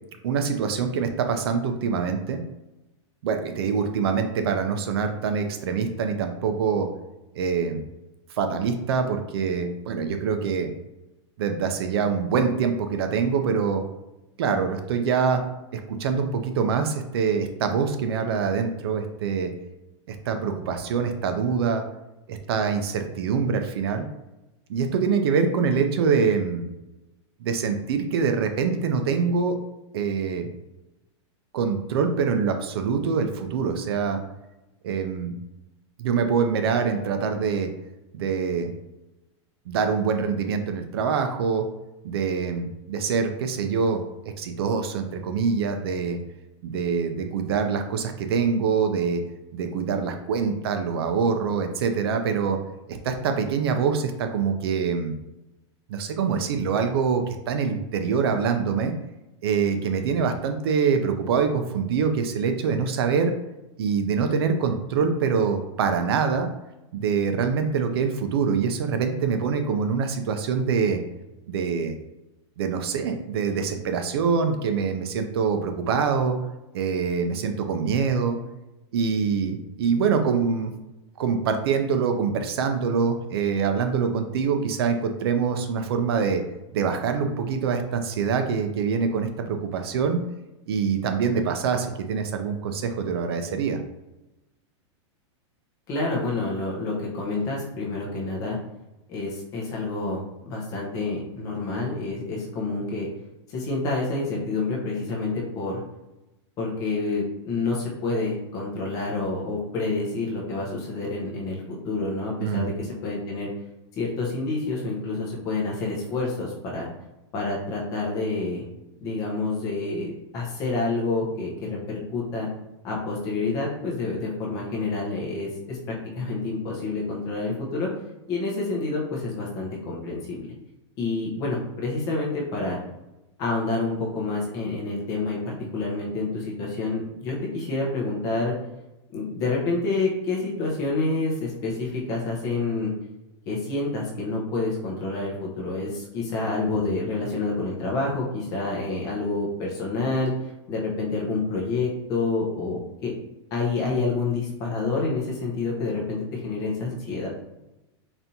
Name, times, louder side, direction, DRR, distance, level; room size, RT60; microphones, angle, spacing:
voice 1, 0.2-2.4 3.2-6.9 7.4-7.8 8.3-10.7 11.4-13.8 14.4-15.4 15.7-19.5 20.1-21.8 22.3-24.1 24.7-26.7 27.4-29.6 29.9-30.5 31.5-34.2 34.8-35.4 36.0-37.7 38.1-38.7 39.7-41.7 42.0-44.0 44.4-46.2 46.6-49.2 49.5-52.6 52.9-55.1 55.9-58.9 59.4-63.3 63.8-66.5 66.9-71.0 71.5-71.9 72.6-76.4 76.7-78.4 78.9-80.7 81.2-86.4 86.7-90.2 90.7-93.8 112.4-112.7 146.7-146.9, right 6 dB, 55° right, 6 dB, 0.5 m, -25 dB
voice 2, 95.9-98.6 99.1-100.2 100.5-103.1 103.5-105.8 106.6-113.5 114.0-116.9 117.3-118.6 119.0-122.5 122.8-125.8 126.2-127.9 128.3-130.5 131.0-132.8 133.4-138.5 139.1-142.9 143.5-150.3 150.7-153.1 153.5-157.3, left 3 dB, 20° left, -3 dB, 0.8 m, -28 dB
4.3 x 3.3 x 2.7 m, 0.97 s
supercardioid pair, 175°, 15 cm